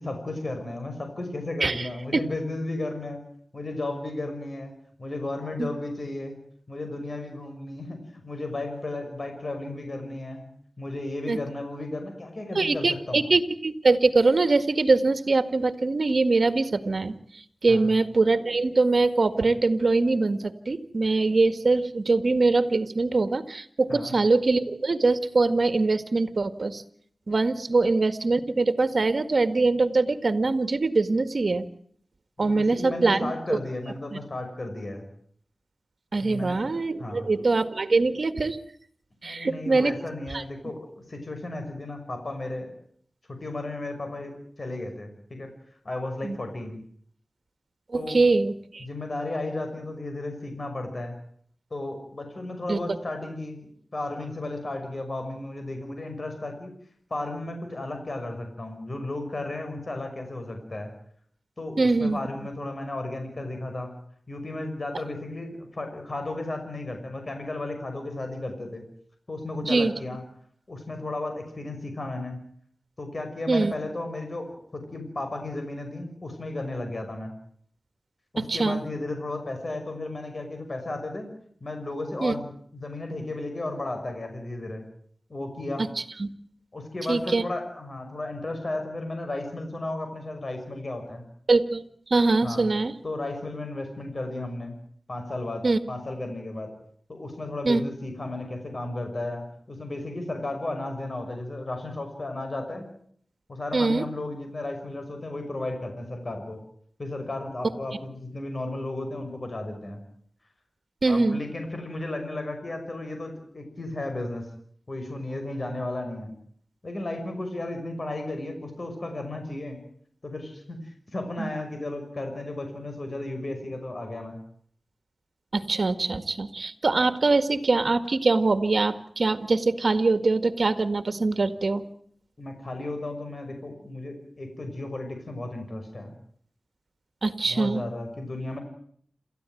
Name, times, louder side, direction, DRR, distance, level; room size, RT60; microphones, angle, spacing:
voice 1, 0.0-3.2 3.5-4.7 5.0-6.4 6.7-10.5 10.8-13.2 17.7-17.9 23.9-24.1 32.4-35.1 36.2-36.6 37.0-37.3 39.2-42.7 43.3-45.5 45.8-46.8 47.9-48.2 48.8-51.1 51.7-53.6 53.9-56.7 57.1-60.9 61.6-63.9 64.3-68.8 69.3-70.2 70.7-72.4 73.0-77.3 78.3-81.3 81.6-84.8 85.3-85.9 86.7-91.2 92.4-92.7 93.0-94.8 95.1-96.7 97.1-102.9 103.5-106.6 107.0-110.0 111.1-114.5 114.9-116.3 116.8-119.8 120.2-124.4 132.4-136.1 137.4-138.6, left 2 dB, 50° left, 5 dB, 6.0 m, -34 dB
voice 2, 1.6-2.2 5.6-5.7 11.3-11.4 12.5-26.8 27.3-31.7 32.4-33.6 34.1-34.2 36.1-38.6 39.2-39.9 40.3-40.4 46.2-46.4 47.9-48.9 52.7-52.8 61.8-62.2 69.6-69.9 73.5-73.7 78.4-78.8 82.2-82.3 86.2-86.3 87.1-87.4 91.5-91.8 92.1-92.9 95.6-95.8 97.6-97.8 103.7-104.0 111.0-111.4 121.4-121.5 125.5-131.8 137.2-137.8, right 3 dB, 65° right, 10 dB, 1.8 m, -23 dB
28.5 x 14.5 x 9.2 m, 0.62 s
wide cardioid pair, 60°, 0 cm